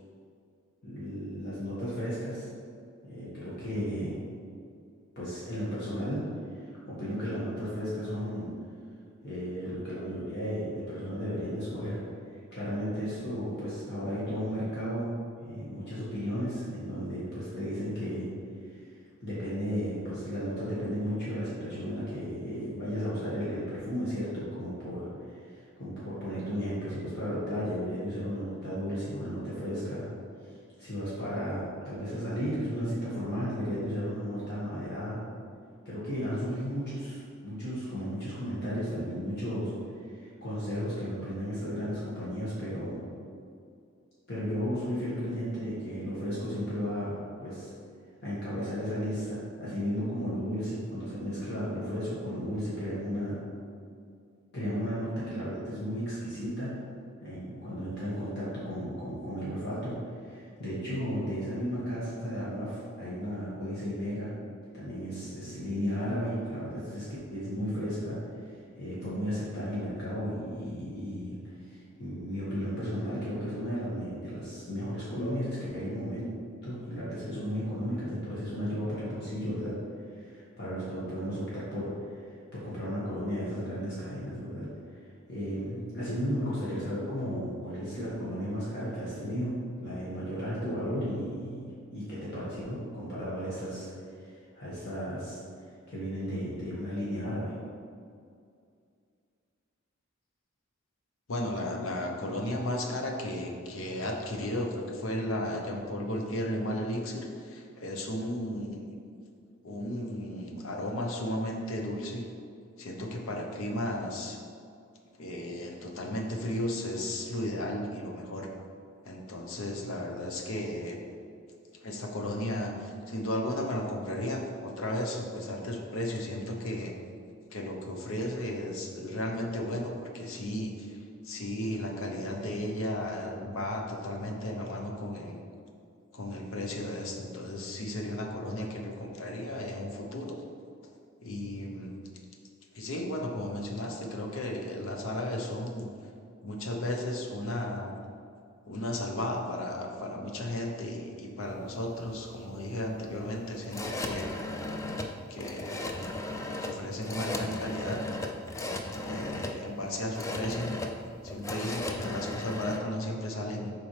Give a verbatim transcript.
las notas frescas. Eh, creo que, pues en lo personal, opino que las notas frescas son eh, lo que la mayoría de, de personas deberían de escoger. Claramente esto, pues ahora hay todo un mercado, eh, muchas opiniones en donde pues te dicen que depende, pues las notas dependen mucho de la situación en la que eh, vayas a usar el, el perfume, ¿cierto? Como por, como por ponerte un ejemplo, si vas para la playa, deberías de usar una nota dulce, una nota fresca. Si vas para tal vez a salir, es una cita formal, deberías de usar una nota maderada. Creo que han surgido muchos, muchos, como muchos comentarios, tal vez muchos consejos que me brindan estas grandes compañías, pero, pero yo soy fiel creyente de que lo fresco siempre va, pues, a encabezar esa lista, así mismo como lo dulce, cuando se mezcla lo fresco con lo dulce, crean una, crean una nota que la verdad es muy exquisita eh, cuando entra en contacto con, con, con el olfato. De hecho, de esa misma casa de Armaf hay una Odyssey Vega, que también es, es línea árabe, y la verdad es que es muy fresca, eh, fue muy aceptada en el mercado y, y- y mi opinión personal creo que es una de las, me- de las mejores colonias que hay en el momento, y la verdad es que son muy económicas, entonces es una ayuda para el bolsillo, ¿verdad? Para los que no podemos optar por, por comprar una colonia de esas grandes cadenas, ¿verdad? Eh, Asimismo, me gustaría saber cómo, cuál es la colonia más cara que has tenido, la de mayor alto valor y, y qué te pareció comparado a estas, a estas que vienen de, de una línea árabe. Bueno, la, la colonia más cara que, que he adquirido creo que fue la Jean Paul Gaultier Le Mal Elixir. Es un, un aroma sumamente dulce. Siento que para climas eh, totalmente fríos es lo ideal y lo mejor. Entonces, la verdad es que esta colonia, sin duda alguna, me la compraría otra vez, a pesar de su precio. Siento que, que lo que ofrece es realmente bueno, porque sí, sí, la calidad de ella va totalmente de la mano con el, con el precio de esto. Entonces, sí sería una colonia que me compraría en un futuro. Y, y sí, bueno, como mencionaste, creo que las árabes son muchas veces una una salvada para, para mucha gente y, y para nosotros, como dije anteriormente, siento que, que ofrecen una gran calidad eh, en base a su precio. Siempre dicen que las cosas baratas no siempre salen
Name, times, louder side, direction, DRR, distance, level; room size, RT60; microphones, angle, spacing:
voice 1, 0.8-2.5 3.1-4.1 4.6-4.7 5.1-6.2 6.6-8.5 9.2-12.0 12.3-15.1 15.4-18.3 18.7-18.9 19.2-30.1 30.4-35.2 35.8-39.7 40.0-42.9 44.3-47.7 48.2-53.4 54.5-56.7 57.2-59.9 60.2-64.3 64.7-67.0 67.3-68.2 68.4-76.3 76.6-79.7 80.1-85.0 85.3-89.5 89.8-93.9 94.2-95.4 95.9-97.5, equal, 50° left, -9 dB, 1.5 m, -34 dB
voice 2, 101.3-109.0 109.6-112.3 112.8-114.4 115.2-118.5 119.0-121.0 121.8-126.9 127.5-135.4 136.1-140.4 141.2-142.0 142.7-145.9 146.4-147.9 148.6-154.4 155.3-155.9 156.6-158.0 159.0-160.7 161.2-163.7, left 1 dB, 80° left, 2 dB, 0.8 m, -34 dB
sound 1, 151.4-162.8, left 2 dB, 15° left, 0.3 m, -37 dB
7.1 x 4.7 x 3.2 m, 2.3 s
head